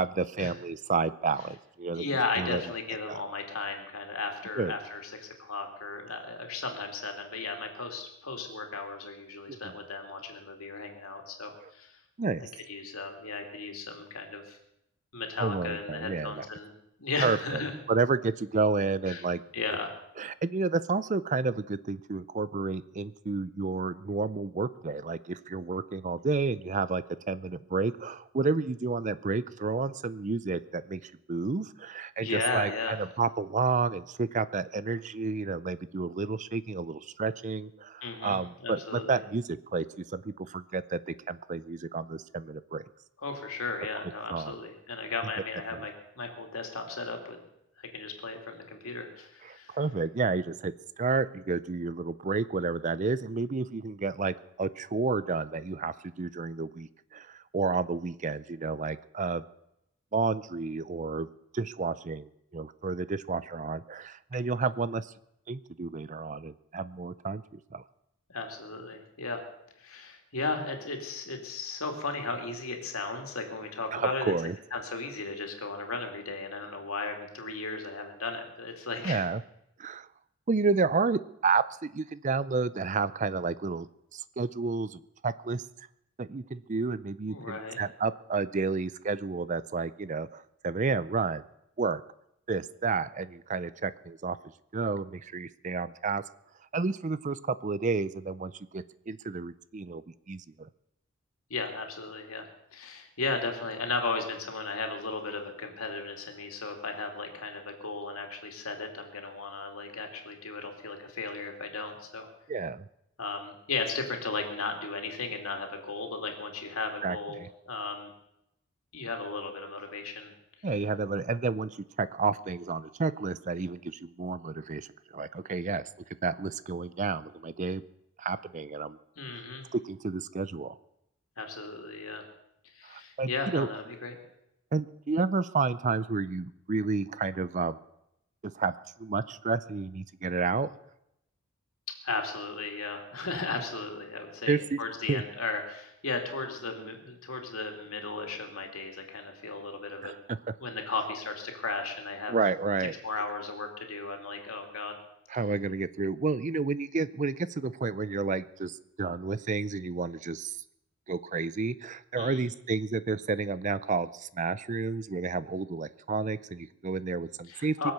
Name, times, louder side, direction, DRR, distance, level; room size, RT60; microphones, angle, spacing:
voice 1, 0.0-2.1 2.4-2.6 3.1-3.2 4.6-4.7 9.5-9.7 11.6-11.7 12.2-12.5 15.4-16.4 17.2-17.6 17.9-19.4 20.2-42.8 44.3-44.5 45.7-45.8 49.4-59.4 60.1-61.3 61.5-65.1 65.5-67.4 67.7-67.8 73.9-74.5 79.0-79.4 79.8-80.1 80.5-83.9 84.1-85.6 86.2-91.4 91.8-92.0 92.5-94.4 94.7-96.2 96.7-100.0 100.3-100.7 112.5-112.9 117.0-117.5 120.6-121.7 122.0-125.8 126.2-127.8 128.2-129.0 129.3-129.4 129.7-130.8 132.8-133.7 134.7-137.8 138.5-138.7 139.0-140.7 144.5-144.8 145.1-145.2 150.0-150.4 152.3-153.2 155.3-160.6 161.1-167.9, right 4 dB, 35° right, 17 dB, 0.5 m, -31 dB
voice 2, 1.9-5.1 5.4-11.9 12.4-14.6 15.1-16.7 17.0-17.7 19.1-19.2 19.5-20.0 32.2-32.9 38.0-39.2 43.2-47.4 47.8-49.8 68.3-69.4 69.8-74.3 74.7-79.2 87.3-87.8 101.5-102.5 102.7-112.3 113.2-117.4 117.7-118.1 118.9-120.3 129.2-129.7 131.4-132.2 132.8-134.1 142.0-150.1 150.6-152.4 153.0-155.0 162.1-162.4 167.5-167.9, left 3 dB, 90° left, 4 dB, 2.7 m, -35 dB
23.0 x 7.9 x 6.9 m, 0.80 s
head